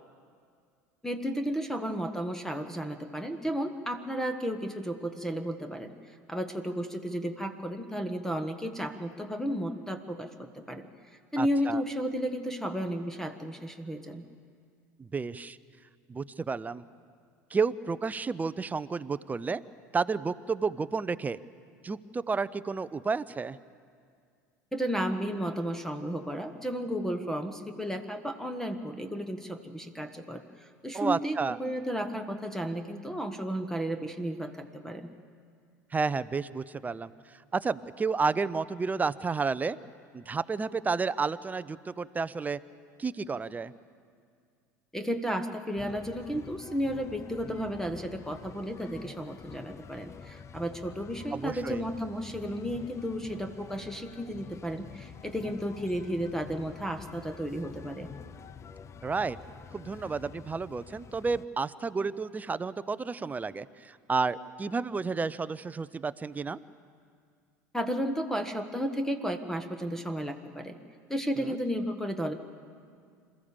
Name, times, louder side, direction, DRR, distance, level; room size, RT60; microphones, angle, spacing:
voice 1, 1.0-14.2 24.7-35.1 44.9-58.1 67.7-70.8 71.1-72.3, equal, 5° left, 8 dB, 1.3 m, -33 dB
voice 2, 11.4-11.8 15.0-15.6 16.1-16.8 17.5-19.6 19.9-21.4 21.8-23.6 30.9-31.6 35.9-37.1 37.5-39.8 40.1-42.6 43.0-43.7 51.3-51.8 59.0-59.4 59.7-66.6 71.4-71.6, right 4 dB, 15° right, 15 dB, 0.6 m, -31 dB
sound 1, 45.8-61.5, left 6 dB, 30° left, 0.7 m, -48 dB
27.0 x 14.5 x 7.2 m, 2.2 s
figure-of-eight pair, 70°, 9 cm